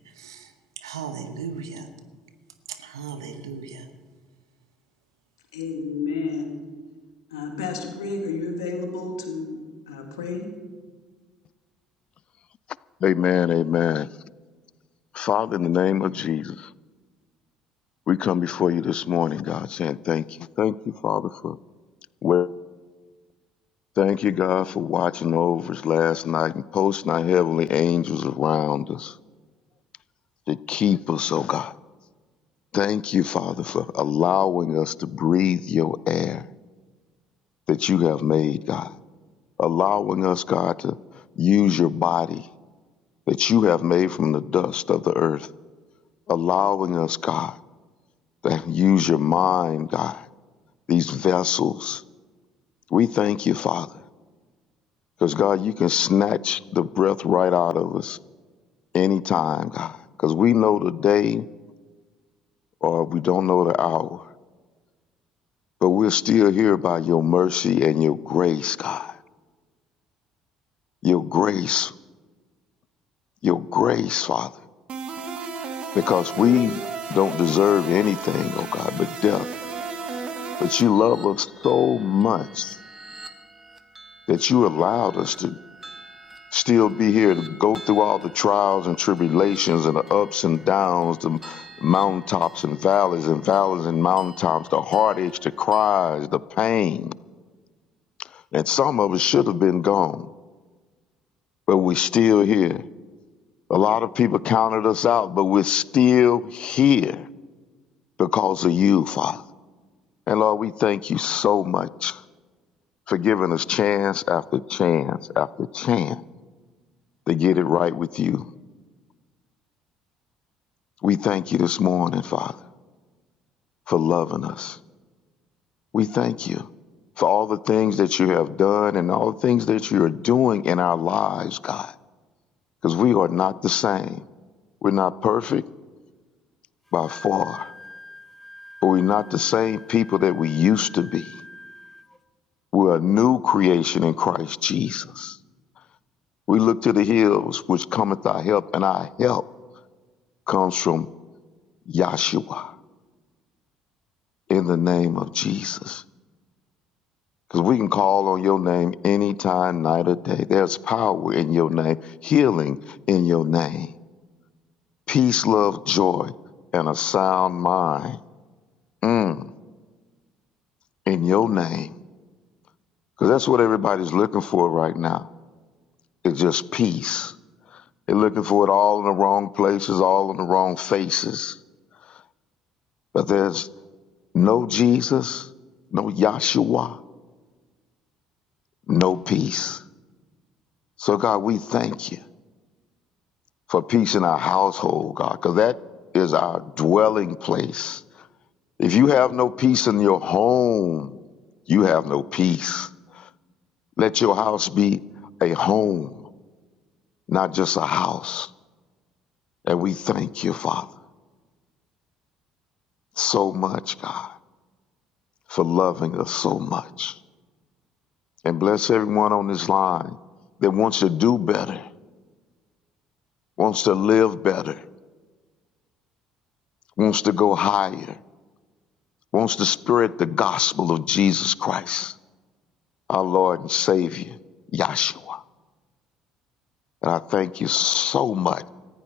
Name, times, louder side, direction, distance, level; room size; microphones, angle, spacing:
voice 1, 0.2-0.5 0.8-1.9 2.7-3.9, right 6 dB, 85° right, 1.0 m, -36 dB
voice 2, 5.5-6.5 7.3-9.6 9.9-10.5, left 4 dB, 80° left, 2.0 m, -30 dB
voice 3, 13.0-14.1 15.1-16.7 18.1-20.3 20.6-21.6 22.2-22.5 24.0-29.1 30.5-31.7 32.7-36.4 37.7-38.9 39.6-40.9 41.4-42.4 43.3-45.5 46.3-47.6 48.4-50.3 50.9-52.0 52.9-53.9 55.2-58.2 58.9-61.4 62.8-64.2 65.8-69.2 71.0-71.9 73.4-74.5 75.9-76.8 77.1-79.5 80.6-82.8 84.3-85.6 86.5-97.1 98.5-100.2 101.7-102.8 103.7-107.3 108.2-109.4 110.3-112.2 113.1-116.2 117.3-118.5 121.0-122.6 123.9-124.8 125.9-126.7 127.2-131.9 132.8-134.2 134.8-135.6 136.9-137.7 138.8-141.3 142.7-145.4 146.5-149.4 150.5-151.1 151.9-152.8 154.5-156.0 157.5-162.0 162.2-163.9 165.1-166.4 166.7-168.2 169.0-169.5 171.1-171.9 173.2-175.3 176.2-177.3 178.1-181.6 183.1-183.7 184.3-185.5 185.9-187.0 188.9-189.8 191.0-192.2 193.7-195.8 196.1-198.0 198.8-201.2 201.7-202.9 203.1-203.3 204.0-205.0 205.4-206.1 207.3-208.5 209.7-210.9 213.2-214.4 215.5-217.2 218.4-220.2 220.6-221.9 223.6-224.8 227.0-228.2 229.3-232.1 233.1-234.4 234.7-235.4 237.0-238.7, left 9 dB, 50° left, 0.4 m, -21 dB
sound 1, 74.9-80.8, right 5 dB, 50° right, 1.6 m, -33 dB
sound 2, 77.7-96.1, right 2 dB, 10° right, 1.5 m, -47 dB
Wind instrument woodwind instrument, 136.9-142.2, left 1 dB, 10° left, 0.9 m, -45 dB
18.0 x 15.0 x 4.3 m
hypercardioid pair, 55°, 2 cm